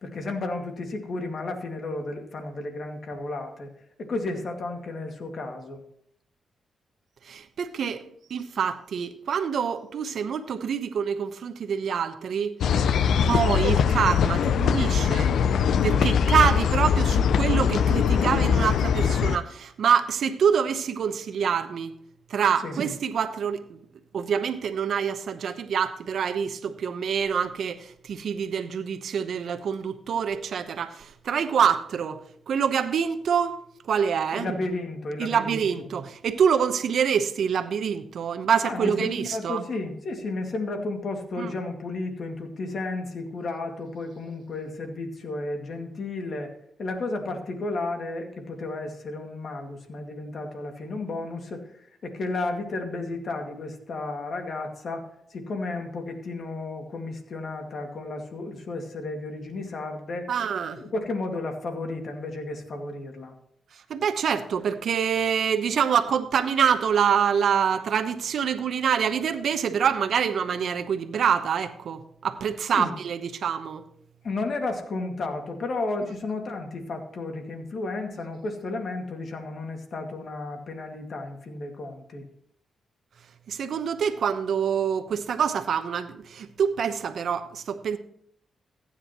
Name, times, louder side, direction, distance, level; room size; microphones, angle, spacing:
voice 1, 0.0-3.7 4.0-5.8 22.6-22.8 34.3-35.8 38.6-46.5 46.8-60.3 60.8-63.3 72.7-72.9 74.2-82.3, left 2 dB, 55° left, 2.1 m, -33 dB
voice 2, 7.2-8.0 8.3-12.5 13.3-15.3 15.8-21.9 22.3-23.8 24.1-33.6 33.9-34.6 35.2-39.6 41.4-41.5 60.3-60.8 63.7-73.8 83.5-88.0, right 7 dB, 70° right, 0.9 m, -26 dB
sound 1, 12.6-19.4, left 7 dB, 80° left, 0.4 m, -22 dB
15.0 x 9.8 x 3.0 m
cardioid pair, 100°, 0 cm